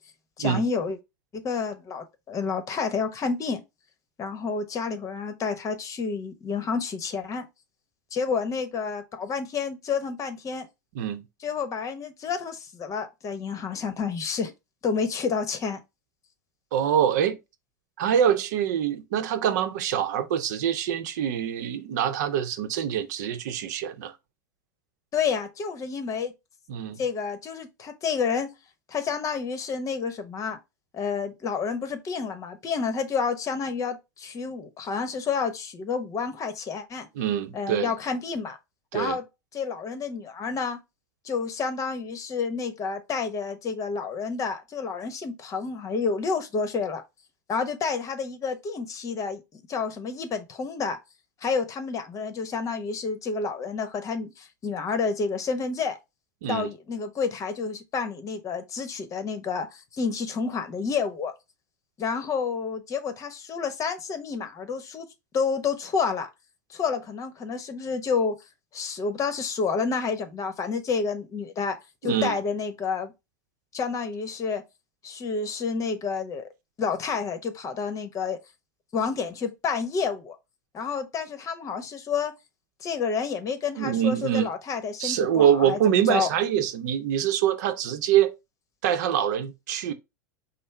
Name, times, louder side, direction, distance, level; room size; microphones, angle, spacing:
voice 1, 0.4-1.0 1.3-3.6 4.2-7.5 8.1-10.7 11.4-14.5 14.8-15.8 25.1-26.3 27.0-28.5 28.9-30.6 30.9-37.1 37.5-38.6 38.9-39.2 39.5-40.8 41.2-47.0 47.5-51.0 51.4-56.0 56.5-61.3 62.0-65.1 65.3-66.3 66.7-68.3 68.7-71.8 72.0-73.1 73.7-74.6 75.0-76.5 76.8-78.4 78.9-80.4 80.7-82.3 82.8-86.3, left 5 dB, 35° left, 1.0 m, -29 dB
voice 2, 16.7-17.4 18.0-24.1 26.7-27.0 37.1-37.9 38.9-39.2 56.4-56.7 72.0-72.3 83.7-84.5 85.0-88.3 88.8-89.9, right 9 dB, 65° right, 0.7 m, -25 dB
5.4 x 2.0 x 4.3 m
hypercardioid pair, 95°, 10 cm